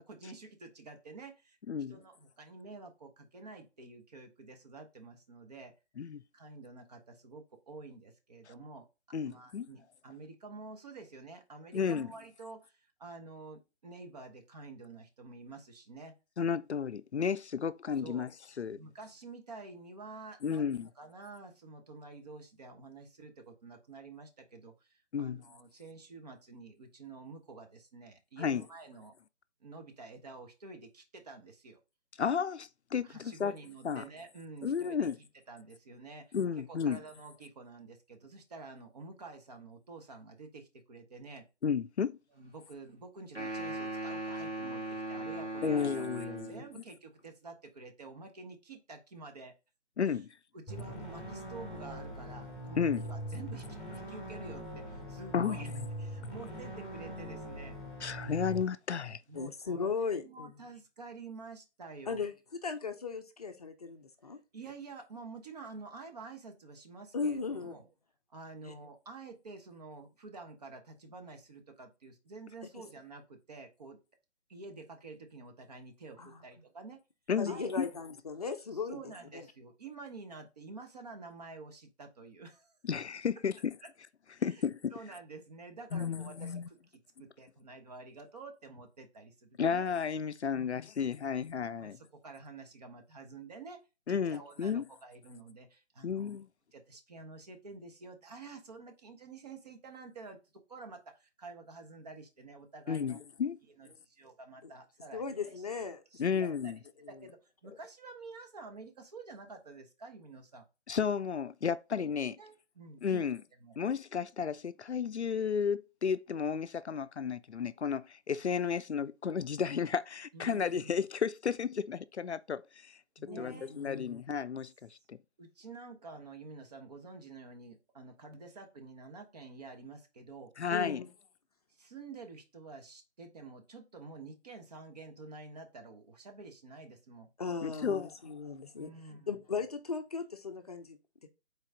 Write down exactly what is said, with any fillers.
個人主義と違ってね、うん、人の他に迷惑をかけないっていう教育で育ってますので、うん、カインドな方すごく多いんですけれども、うん、まあね、アメリカもそうですよね。アメリカも割と、うん、あのネイバーでカインドな人もいますしね。その通りね、すごく感じます。昔みたいには何ていうのかな、うん、その隣同士でお話しするってことなくなりましたけど、うん、あの先週末にうちの婿がですね、家の前の伸びた枝を一人で切ってたんですよ。ああ、知ってくださった。はしごに乗ってね、うん、一人で切ってたんですよね。うん、結構体の大きい子なんですけど、うん、そしたらあのお向かいさんのお父さんが出てきてくれてね、うん、僕僕んちのチェーンソー使うかいって持ってきて、あれやこれやこれや全部結局手伝ってくれて、おまけに切った木まで、うん、内側の薪ストーブがあるから、うん、全部引き、引き受けるよってすごい、ね、持ってってくれてですね。それありがたい。すごい。もう助かりましたよ。あの普段からそういう付き合いされてるんですか？いやいや、もうもちろんあの会えば挨拶はしますけれども、うんうん、あのあえてその普段から立ち話するとかっていう全然そうじゃなくて、こう家出かけるときにお互いに手を振ったりとかね。ありがたい感じだね。すごいですね。そうなんですよ。今になって今更名前を知ったという。そうなんですね。だからもう私クッキー作ってこの間はありがとうって持ってったりする。ああ、エミさんらしい。はいはい。そこから話がまた弾んでね、ちっちゃい女の子がいるので、うん、あのじゃあ私ピアノ教えてんですよって、あらそんな近所に先生いたなんてところからまた会話が弾んだりしてね、お互いの家の事情がまたさらに、すごいですね。したりしてたけど、うん、昔は皆さんアメリカそうじゃなかったですか、ゆみのさん。そう思う。やっぱりね。うん、うん、もしかしたら世界中って言っても大げさかもわかんないけどね、この エスエヌエス のこの時代がかなり影響してるんじゃないかなと、ちょっと私なりに、ね、はい、もしかして。うちなんかあのゆみのさんご存知のようにあのカルデサックにななけん家ありますけど、はい、うん、住んでる人は知っててもちょっともうにけんさんけん隣になったらおしゃべりしないですもん。ああ、そうなんですね。うん、でも割と東京ってそんな感じで。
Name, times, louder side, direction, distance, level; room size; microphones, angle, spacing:
voice 1, 0.0-1.6 1.9-5.7 6.3-8.9 9.2-16.2 18.0-18.3 18.8-20.7 20.9-29.1 29.6-31.8 33.0-35.1 35.5-41.5 42.3-49.5 50.5-53.7 53.9-57.8 59.3-59.8 60.0-62.2 64.3-67.9 68.3-74.0 74.5-77.0 77.5-78.0 78.7-82.8 84.5-84.7 84.9-89.9 90.5-90.7 91.8-93.8 94.1-96.3 96.7-103.2 103.8-105.6 106.1-106.7 107.1-110.7 112.0-113.3 113.6-113.8 120.3-121.0 123.2-123.8 125.4-130.5 131.7-137.3 138.8-139.4, right 3 dB, 35° right, 1.1 m, -49 dB
voice 2, 9.1-9.7 11.7-12.1 16.4-18.3 18.6-18.8 20.4-20.9 25.1-25.4 28.4-28.7 32.2-33.5 33.8-34.0 34.6-35.2 36.3-37.0 41.6-42.2 45.6-46.5 46.8-46.9 50.0-50.3 52.8-53.0 55.3-55.8 58.0-59.2 77.3-77.9 82.8-83.5 84.4-84.9 85.9-86.7 89.6-92.0 94.1-94.8 96.0-96.5 102.9-103.6 106.2-106.8 110.9-112.4 113.0-113.4 113.8-123.0 123.4-125.2 130.6-131.0 137.6-138.1, left 6 dB, 75° left, 0.5 m, -33 dB
sound 1, 43.3-46.7, right 1 dB, 85° right, 2.6 m, -38 dB
sound 2, 50.7-58.6, right 1 dB, ahead, 1.3 m, -42 dB
voice 3, 59.3-60.5 62.1-62.3 62.6-64.4 67.1-67.7 68.7-68.8 72.7-72.8 76.2-76.4 77.4-79.0 79.3-79.4 105.1-106.0 106.5-106.6 107.0-107.2 123.3-124.2 130.7-131.1 137.4-138.9 139.3-141.3, left 5 dB, 35° left, 0.6 m, -37 dB
4.8 x 4.1 x 4.9 m
figure-of-eight pair, 145°, 34 cm